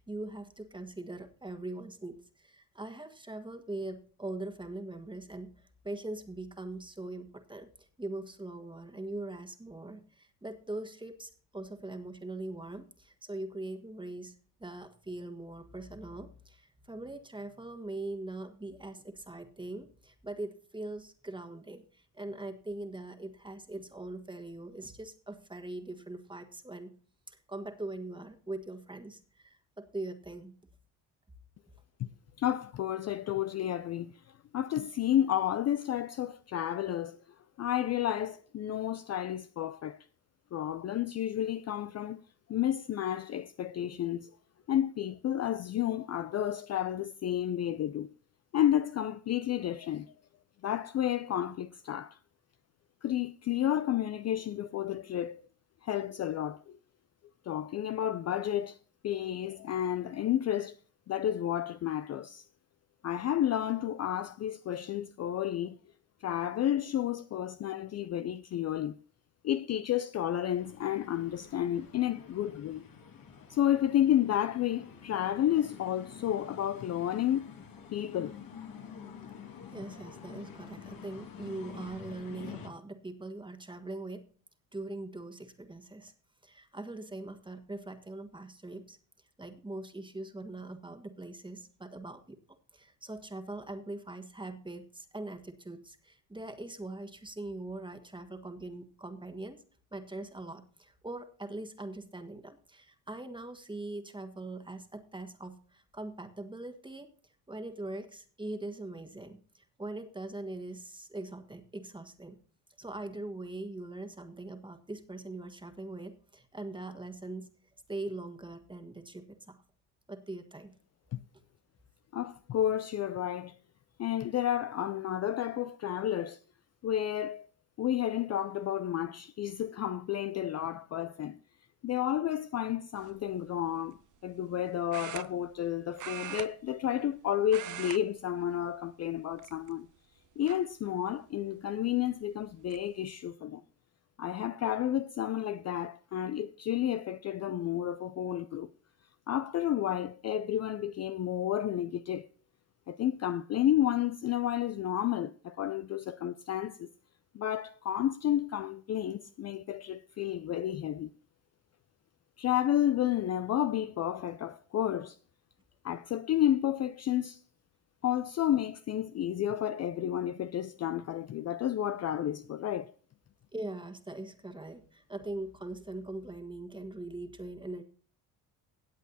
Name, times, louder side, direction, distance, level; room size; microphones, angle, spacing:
voice 1, 0.0-5.5 5.8-14.3 14.6-26.9 27.3-30.5 79.5-84.2 84.7-86.1 86.4-89.0 89.4-92.4 92.7-99.6 99.9-107.1 107.5-112.4 112.8-117.5 117.9-119.6 120.1-120.7 173.5-177.8, right 2 dB, 10° right, 1.5 m, -42 dB
voice 2, 32.4-37.2 37.6-40.1 40.5-42.2 42.5-44.3 44.7-48.1 48.5-50.1 50.6-52.2 53.0-55.4 55.8-56.8 57.5-58.8 59.0-60.8 61.1-62.5 63.0-65.8 66.2-69.0 69.4-72.8 73.5-77.5 77.9-78.4 121.1-121.2 122.1-123.6 124.0-126.4 126.8-127.5 127.8-131.4 131.8-139.9 140.4-143.6 144.2-148.7 149.3-152.3 152.9-156.9 157.3-161.1 162.4-165.2 165.8-167.4 168.0-172.9, left 11 dB, 40° left, 0.4 m, -31 dB
sound 1, 70.5-82.7, left 7 dB, 55° left, 2.0 m, -48 dB
Camera Focus, 133.0-133.3 134.9-135.7 136.0-137.2 137.4-138.0 138.3-138.6 139.3-139.9 140.5-140.6 142.0-142.1 142.4-142.8, right 12 dB, 50° right, 0.6 m, -41 dB
17.5 x 8.0 x 2.8 m
supercardioid pair, 70°, 41 cm